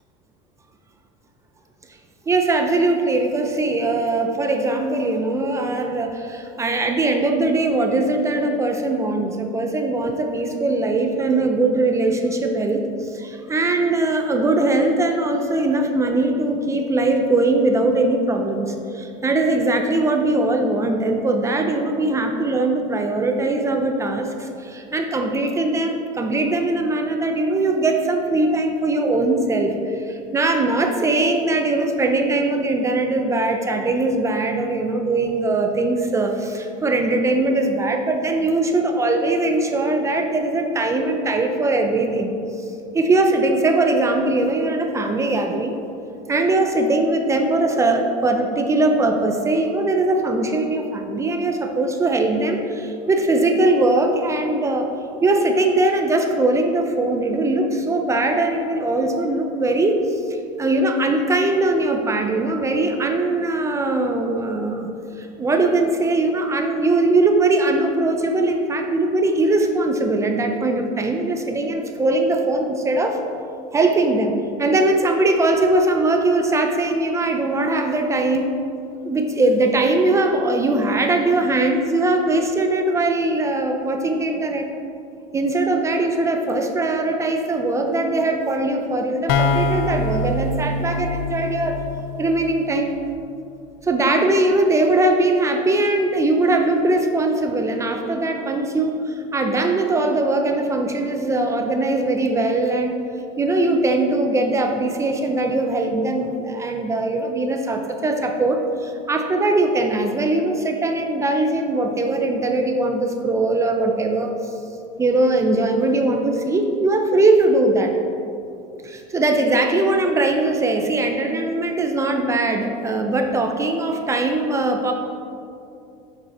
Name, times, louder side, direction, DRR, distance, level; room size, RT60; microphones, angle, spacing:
voice 1, 2.3-42.6 42.9-45.8 46.3-54.9 55.2-64.9 65.2-73.2 73.7-78.5 79.0-84.7 85.3-91.8 92.2-92.9 93.8-103.0 103.4-114.3 115.0-117.9 118.8-124.9, right 2 dB, 15° right, 4 dB, 0.4 m, -21 dB
sound 1, 89.3-92.9, left 2 dB, 55° left, 0.5 m, -24 dB
7.5 x 6.1 x 4.2 m, 2.6 s
cardioid pair, 150°, 20 cm